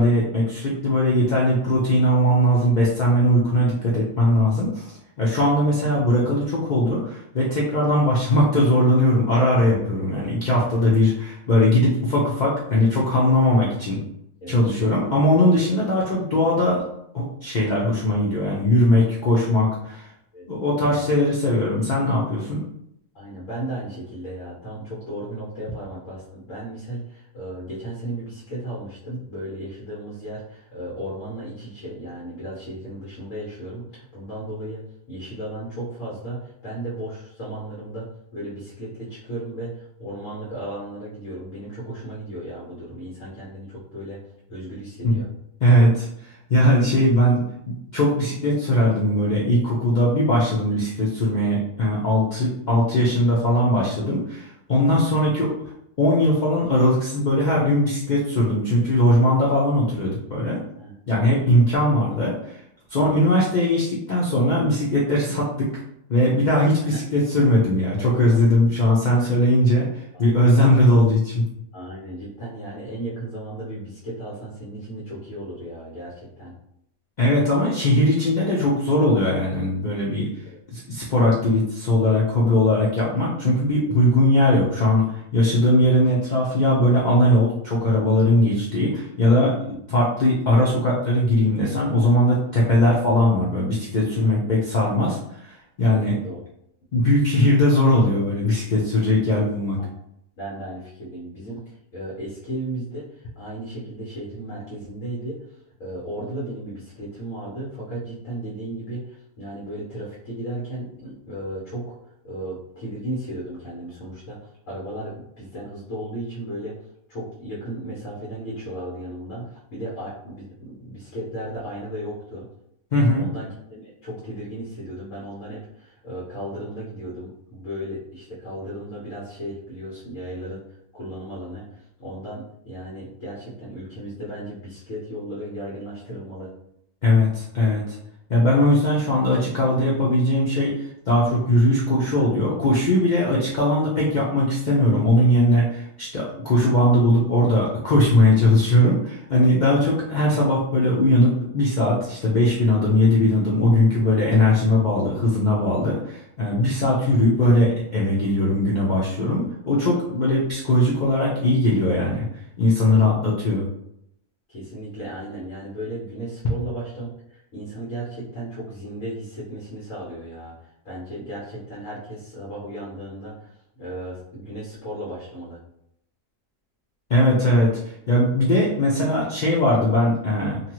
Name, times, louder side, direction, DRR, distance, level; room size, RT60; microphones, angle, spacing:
voice 1, 0.0-14.0 14.5-16.8 17.1-20.1 20.5-22.6 45.0-45.2 45.6-55.5 56.0-60.6 61.1-62.3 62.9-65.7 66.1-69.9 70.2-71.4 77.2-80.3 80.7-85.1 85.3-95.2 95.5-96.2 96.9-99.8 122.9-123.2 137.0-137.8 138.3-140.7 141.1-162.2 162.6-163.6 177.1-177.8 178.1-180.6, left 1 dB, 90° left, -5 dB, 0.4 m, -19 dB
voice 2, 14.4-15.1 20.3-20.5 20.8-21.1 23.1-34.8 35.1-44.2 44.5-45.3 60.8-61.0 63.0-63.2 66.6-67.0 68.3-68.6 70.1-70.7 71.7-76.5 80.4-80.6 85.4-85.5 85.8-85.9 94.4-94.5 95.9-96.4 99.8-99.9 100.4-112.0 112.2-116.8 117.1-122.5 123.1-130.6 130.9-136.5 149.7-149.9 162.9-163.1 164.5-175.6, right 1 dB, 60° left, -7 dB, 1.2 m, -35 dB
2.7 x 2.3 x 2.9 m, 0.76 s
omnidirectional pair, 1.6 m